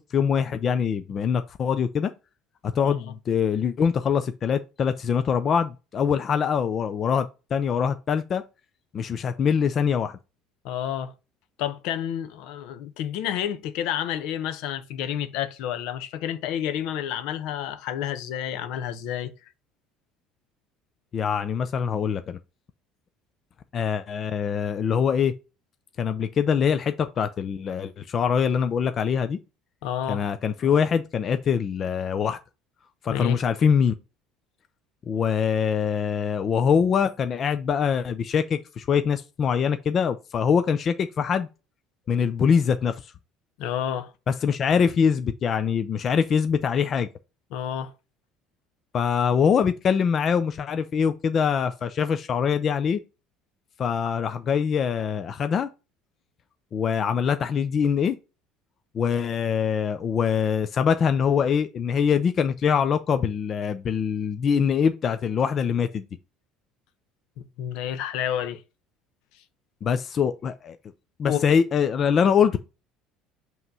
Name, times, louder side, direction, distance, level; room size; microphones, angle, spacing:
voice 1, 0.0-2.1 2.6-8.4 8.9-10.2 21.1-22.4 23.7-25.3 26.0-29.4 30.1-32.4 33.0-33.9 35.1-41.5 42.1-42.9 44.3-47.1 48.9-53.0 53.8-55.7 56.7-58.2 58.9-66.0 69.8-70.8 71.2-72.6, left 7 dB, 35° left, 0.5 m, -23 dB
voice 2, 10.6-11.1 11.6-19.3 29.8-30.2 33.1-33.4 43.6-44.1 47.5-47.9 67.4-68.6 71.2-71.6, left 10 dB, 70° left, 0.9 m, -30 dB
5.6 x 3.1 x 5.4 m
cardioid pair, 125°, 0 cm